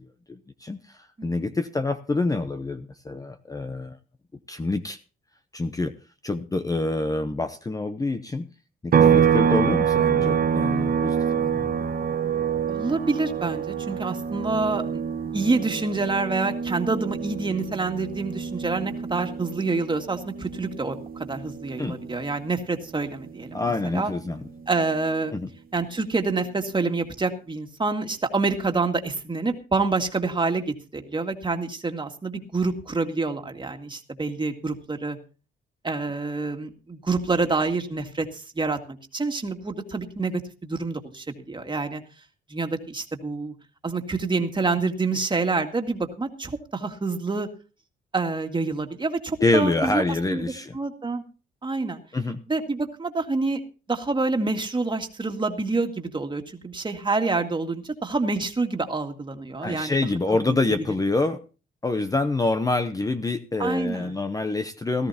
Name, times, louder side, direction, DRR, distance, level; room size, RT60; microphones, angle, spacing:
voice 1, 0.3-4.0 4.5-5.0 5.5-5.9 6.2-8.5 8.8-11.7 21.8-22.0 23.5-24.5 25.3-25.5 49.4-50.8 52.1-52.4 59.6-61.4 61.8-65.1, left 2 dB, 15° left, 9 dB, 0.8 m, -26 dB
sound 1, 8.9-22.5 22.8-25.0, right 7 dB, 45° right, 1.1 m, -26 dB
voice 2, 12.7-15.0 15.3-23.6 23.9-24.1 24.7-25.3 25.7-30.6 30.9-35.2 35.8-42.0 42.5-43.5 43.8-47.5 48.1-50.0 50.3-50.4 50.7-51.2 51.6-52.0 52.5-53.6 53.9-60.0 63.6-64.2, right 3 dB, 25° right, 5 dB, 2.0 m, -27 dB
18.0 x 13.5 x 2.8 m, 0.34 s
cardioid pair, 90°, 20 cm